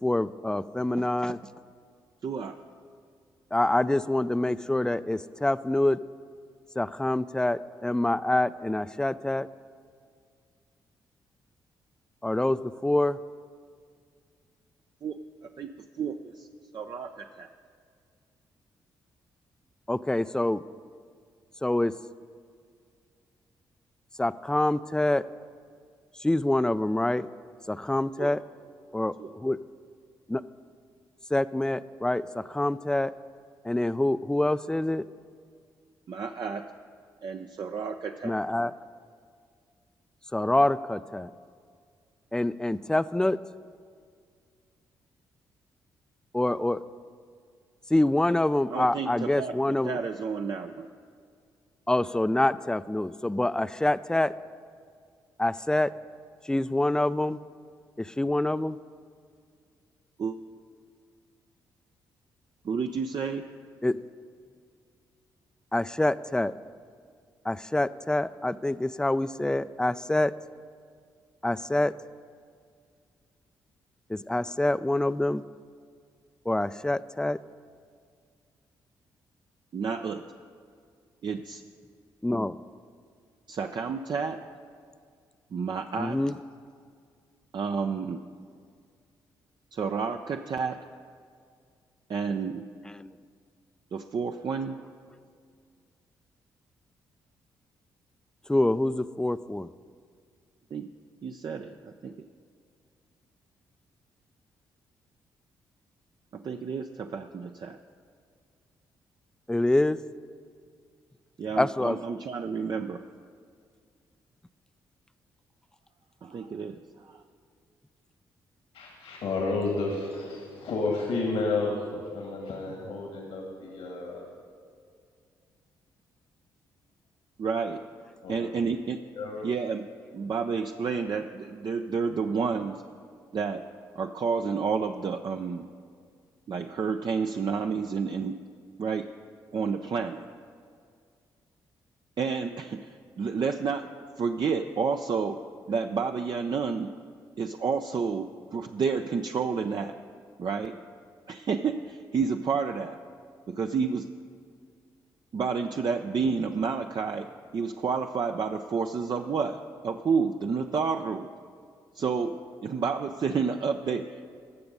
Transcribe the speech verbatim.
for uh, feminized. Tua. I, I just want to make sure that it's tafnud, sakhamtat, emma'at, and ashatat. Are those the four? Four. I think the fourth is sarakatat. Okay, so so it's sakhamtat. She's one of them, right? Sakhamtat, or who? No, Sekmet, right? Sakhamtat, and then who? Who else is it? Ma'at and sarakatat. Ma'at, sarakatat. And and tefnut, or or see one of them. I, I, I guess one of them is on that one. Oh, so not tefnut. So but ashatat, asat, she's one of them. Is she one of them? Who? Who did you say? It. Ashatat, ashatat. I think is how we say it. Asat, asat. Is Asat one of them? Or Ashatat? Not. It's no. Sakamtat, Ma'at, mm-hmm. um, Sarakatat, and and the fourth one. Tua, who's the fourth one? I think you said it. I think it. I think it is Tafaknatat. It is? Yeah, That's I'm, what I'm, I'm trying to remember. I think it is. Are those the four females holding up the... Uh... Right. And, and it, it, yeah, Baba explained that they're, they're the ones that are causing all of the... um. like hurricanes, tsunamis, and, and right on the planet. And let's not forget also that Baba Yanun is also there controlling that, right? He's a part of that because he was brought into that being of Malachi. He was qualified by the forces of what? Of who? The Natharu. So Baba said in the update,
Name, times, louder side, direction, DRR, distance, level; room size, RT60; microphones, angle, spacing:
voice 1, 0.0-1.4 3.5-6.0 6.8-9.5 12.2-13.2 19.9-20.6 21.6-21.9 24.2-25.2 26.2-27.3 27.7-28.4 28.9-29.6 30.3-30.4 31.3-33.1 33.6-35.0 38.2-38.7 40.3-41.3 42.3-43.4 46.3-46.8 47.9-50.0 51.9-54.3 55.4-55.9 56.4-57.4 58.0-58.8 63.8-64.0 65.7-66.5 67.4-70.3 71.4-71.9 74.1-75.4 76.5-77.4 82.2-82.6 86.0-86.4 92.8-93.2 98.5-99.7 109.5-110.0 111.6-112.0, left 1 dB, 5° left, 16 dB, 0.4 m, -26 dB
voice 2, 2.2-2.6 15.0-15.2 15.6-15.7 16.0-16.5 16.7-17.5 28.2-28.3 29.2-29.3 36.1-36.6 37.2-38.4 48.7-49.5 49.8-50.9 60.2-60.4 62.6-63.4 79.7-80.2 81.2-81.6 83.5-84.4 85.5-86.2 87.5-88.3 89.7-90.8 92.1-92.6 93.9-94.8 100.7-100.8 101.2-102.1 106.3-107.8 111.4-113.0 116.2-117.2 127.4-127.8 128.3-129.0 129.4-129.8 130.1-132.8 133.3-133.6 134.0-135.7 136.5-138.4 138.8-139.1 139.5-140.3 142.2-143.9 144.2-145.4 145.7-146.9 147.4-149.9 150.4-150.7 151.3-153.0 153.5-154.1 155.3-157.3 157.5-159.6 159.8-161.3 161.9-162.4 162.6-164.2, right 5 dB, 45° right, 5 dB, 0.5 m, -30 dB
voice 3, 118.7-124.3 128.2-128.5 129.1-129.5, left 3 dB, 70° left, 0 dB, 1.8 m, -31 dB
18.5 x 6.9 x 5.4 m, 2.2 s
hypercardioid pair, 40°, 10 cm